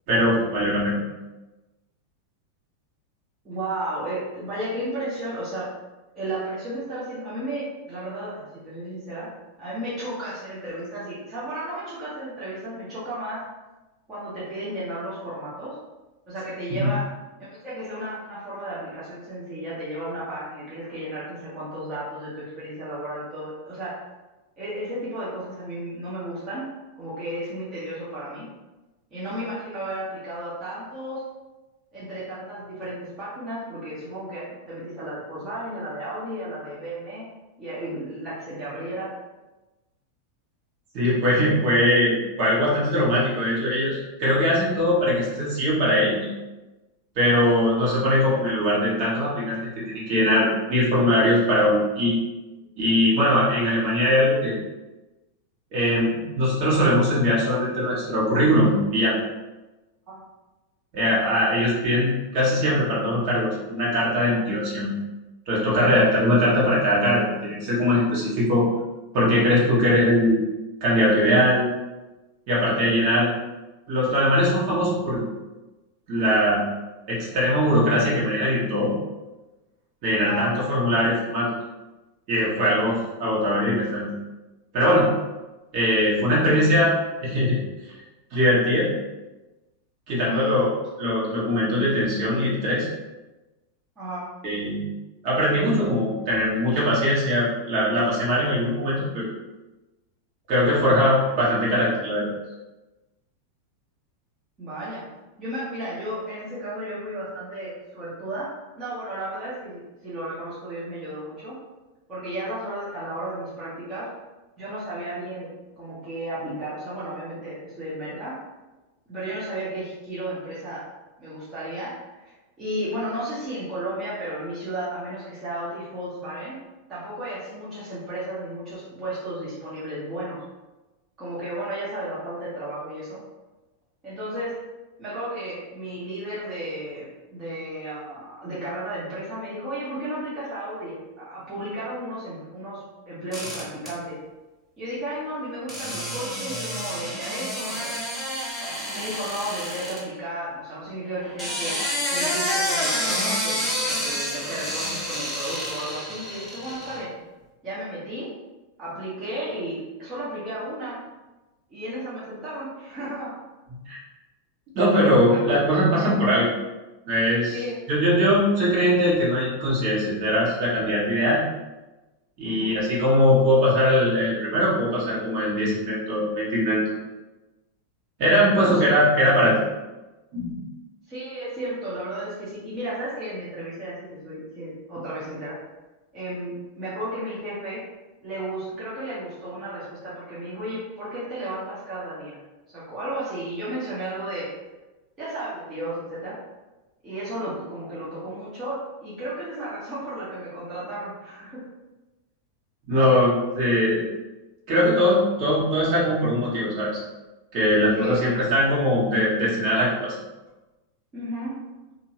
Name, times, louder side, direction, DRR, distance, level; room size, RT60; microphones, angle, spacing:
voice 1, 0.1-1.0 16.7-16.9 40.9-46.3 47.1-52.1 52.8-54.5 55.7-59.1 60.9-64.9 65.5-68.6 69.1-70.4 70.8-71.7 72.5-73.3 73.9-75.2 76.1-76.6 77.1-78.9 80.0-81.5 82.3-84.1 84.7-85.1 85.7-86.9 87.2-87.6 88.3-88.9 90.1-90.7 91.0-92.9 94.4-94.8 95.2-99.3 100.5-102.3 163.9-164.0 164.7-166.5 167.1-167.6 167.9-171.4 172.4-176.9 178.2-179.6 180.3-180.6 202.9-204.0 204.7-207.0 207.5-210.1, equal, 40° right, -7 dB, 1.5 m, -21 dB
voice 2, 3.4-5.7 6.1-9.3 9.6-13.4 14.1-15.8 16.3-17.1 17.4-24.0 24.6-26.7 27.0-28.5 29.1-31.2 31.9-37.2 37.6-39.1 47.3-47.5 60.1-60.2 80.2-80.5 90.2-90.5 94.0-94.3 104.6-105.0 105.4-111.6 112.1-114.1 114.6-118.4 119.1-120.8 121.2-126.6 126.9-130.4 131.2-133.2 134.0-134.6 135.0-144.1 144.8-148.0 148.9-151.8 152.1-157.1 157.6-158.3 158.8-161.0 161.7-163.4 165.3-165.4 167.5-167.7 172.4-172.8 178.5-178.9 181.1-185.6 186.1-187.8 188.2-192.4 192.7-194.6 195.2-196.4 197.0-201.6 207.9-208.2 211.1-211.5, right 1 dB, 25° right, -10 dB, 1.2 m, -33 dB
sound 1, 143.3-143.9 145.7-150.0 151.2-157.0, equal, ahead, 1.1 m, -29 dB
3.6 x 2.8 x 3.0 m, 1.1 s
figure-of-eight pair, 90°, 0 cm